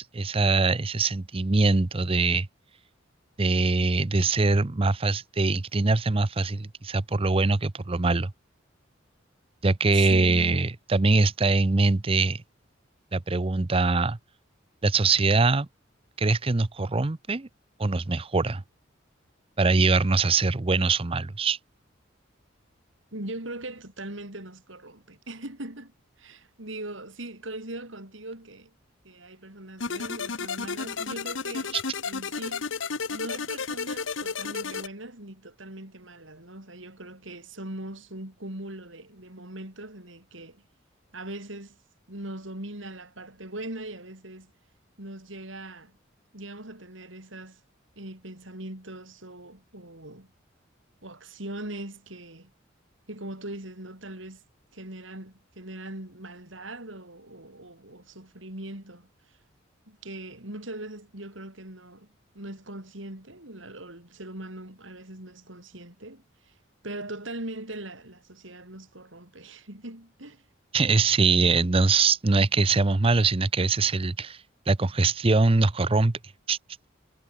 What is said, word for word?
esa, ese sentimiento de, de, de ser más fácil, de inclinarse más fácil quizá por lo bueno que por lo malo, ya Sí, que también está en mente la pregunta, ¿la sociedad crees que nos corrompe o nos mejora para llevarnos a ser buenos o malos? yo creo que totalmente nos corrompe. Digo, sí, coincido contigo que, que hay personas buenas y personas malas. Y yo creo que en sí no hay personas totalmente buenas ni totalmente malas, ¿no? O sea, yo creo que somos un cúmulo de, de momentos en el que a veces nos domina la parte buena y a veces nos llega, llegamos a tener esos pensamientos o, o, o acciones que, que, como tú dices, ¿no? Tal vez generan, generan maldad o, o, o sufrimiento, que muchas veces yo creo que no, no es consciente, la, el ser humano a veces no es consciente, pero totalmente la, la sociedad nos corrompe. Sí, eh, nos- no es que seamos malos, sino que a veces el, la congestión nos corrompe.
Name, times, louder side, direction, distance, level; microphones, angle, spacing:
voice 1, 0.0-2.5 3.4-8.3 9.6-12.4 13.1-14.2 14.8-15.7 16.2-17.5 17.8-18.6 19.6-21.6 31.7-31.8 70.7-76.2 76.5-76.6, right 3 dB, 30° right, 0.7 m, -23 dB
voice 2, 9.9-10.6 23.1-25.9 26.2-28.7 29.0-31.8 32.0-32.7 33.1-40.6 41.1-41.8 42.1-44.5 45.0-46.0 46.3-47.6 48.0-50.3 51.0-52.5 53.1-54.4 54.7-59.4 59.9-62.1 62.3-66.6 66.8-70.4, right 1 dB, 80° right, 5.9 m, -40 dB
sound 1, 29.8-34.9, left 5 dB, 75° left, 1.2 m, -32 dB
head